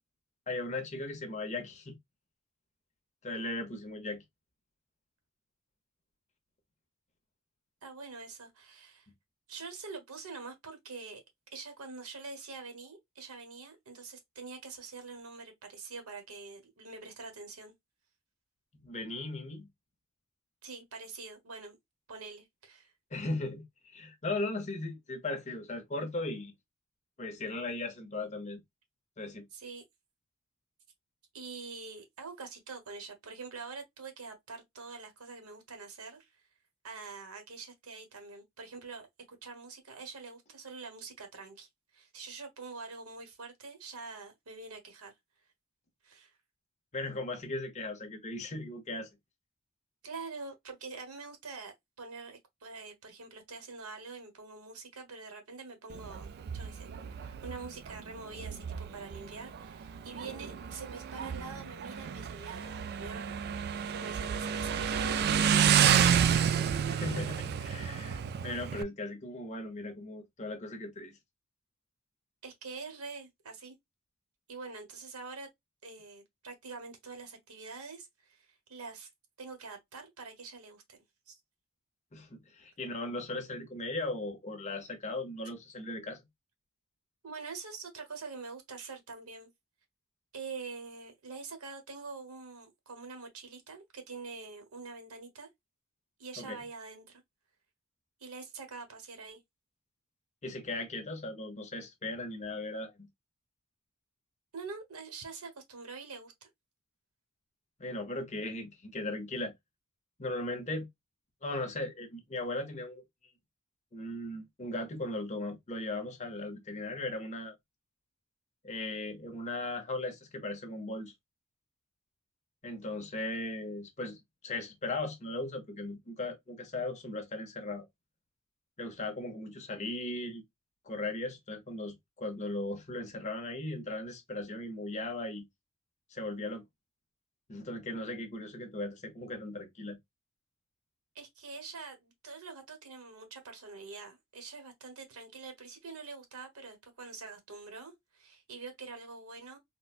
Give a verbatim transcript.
Había una chica que se llamaba Jackie, entonces le pusimos Jackie. Está bueno eso. Yo se lo puse nomás porque ella cuando yo le decía vení, ella venía, entonces tenía que asociarle un nombre parecido para que me prestara atención. Vení, Mimi. Sí, parecido. Bueno, ponele. No, no, no, sí, sí, sí, es parecido. O sea, es corto y pues tiene la I acentuada también. Entonces sí. Sí, y hago casi todo con ella. Por ejemplo, ahora tuve que adaptar todas las cosas que me gustan hacer a, a que ella esté ahí también. Por ejemplo, escuchar música, a ella le gusta solo la música tranqui. Si yo, yo pongo algo muy fuerte, ya me viene a quejar. Pero como así que se queda, o sea, que te dice, digo, ¿qué hace? Claro, porque a mí me gusta poner, eh, por eh, por ejemplo, estoy haciendo algo y me pongo música, pero de repente me pongo, yo qué sé, una música removida así tipo para limpiar, y viene, se me para al lado, me mira y me dice, mira, mira, y me dice, no sé qué se queja. Pero, pero es casi como humano, mira como toda la cosa que te dice. Es que es re así. Y bueno, entonces ahora eh, prácticamente todas las actividades las tengo que adaptar para que a ella le gusten. Y no, no suele salir con ella o, o la has sacado, no le gusta salir de casa. Bueno, eso es otra cosa que me gusta hacer también. Eh, la he sacado, tengo un, como una mochilita que tiene una ventanita y ella va Ok. ahí adentro. Y la he sacado a pasear ahí. Y se queda quieta, o sea, no, no se desespera ni nada, ¿verdad? No, no, eh, ya se acostumbró y le gusta. Oye, no, pero que, que, que tranquila. Normalmente, no, no sé, eh, mi, mi abuela tenía un, un, un gato y cuando lo, toma- lo llevábamos al, al veterinario era una, eh, en una jaula de estas que parecen un bolso. Entonces, pues se desesperaba, o sea, no le gusta porque nunca, nunca estaba acostumbrado a estar encerrado. Le gustaba como que mucho salir, correr y eso. Entonces, cuando, cuando lo, lo encerraban ahí, entraba en desesperación y maullaba y se volvía loco. Entonces, que no sé qué curioso que tu gata esté como que tan tranquila. Es que ella, todos los gatos tienen mucha personalidad. Ella es bastante tranquila. Al principio no le gustaba, pero después cuando se acostumbró y vio que era algo bueno,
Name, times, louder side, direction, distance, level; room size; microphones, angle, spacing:
voice 1, 0.5-2.0 3.2-4.2 18.7-19.7 23.1-26.5 27.2-28.6 29.2-29.5 46.9-49.1 66.9-71.2 82.1-86.2 96.4-96.6 100.4-103.1 107.8-109.5 110.2-110.9 111.4-113.0 113.9-117.5 118.6-121.1 122.6-127.8 128.8-130.4 130.8-135.5 136.1-136.6 137.5-140.0, left 2 dB, 35° left, 0.9 m, -37 dB
voice 2, 7.8-9.1 9.5-11.2 11.5-17.7 20.6-21.7 22.1-22.9 29.5-29.8 31.3-36.3 36.8-39.0 39.3-41.7 41.9-45.1 46.0-46.3 50.0-56.9 57.1-63.4 63.8-66.2 72.4-73.8 74.5-75.5 75.8-79.1 79.4-81.4 87.2-89.5 90.3-95.5 96.2-97.2 98.2-99.4 104.5-106.5 141.1-149.6, right 4 dB, 90° right, 1.2 m, -45 dB
Motorcycle, 55.9-68.8, right 8 dB, 50° right, 0.3 m, -30 dB
4.1 x 2.2 x 2.4 m
head